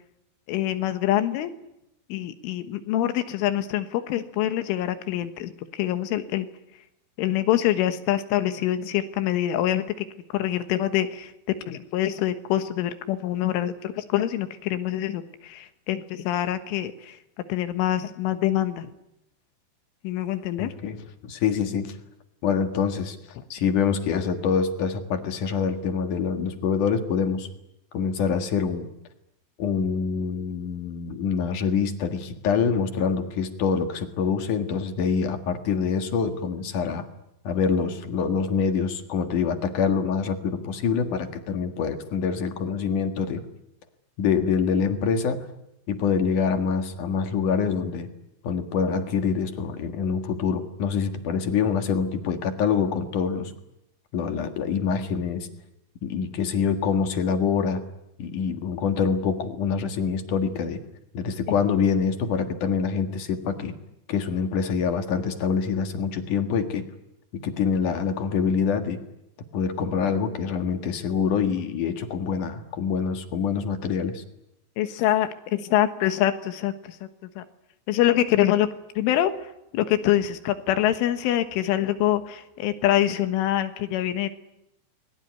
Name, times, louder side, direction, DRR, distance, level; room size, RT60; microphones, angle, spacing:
voice 1, 0.5-1.5 2.1-6.5 7.2-11.3 11.7-17.2 17.5-18.9 20.0-20.7 61.5-61.6 74.8-77.1 77.4-77.5 77.9-78.7 79.0-84.3, left 12 dB, 90° left, 9 dB, 3.9 m, -25 dB
voice 2, 20.6-22.0 22.4-23.2 23.5-27.5 27.9-28.9 29.6-37.1 37.4-43.5 44.2-45.5 45.9-48.1 48.4-53.5 54.1-55.5 56.0-57.8 58.2-60.8 61.1-63.7 64.1-66.9 67.3-69.0 69.5-74.2, left 6 dB, 55° left, 7 dB, 2.6 m, -25 dB
29.5 x 21.5 x 9.4 m, 0.86 s
omnidirectional pair, 5.5 m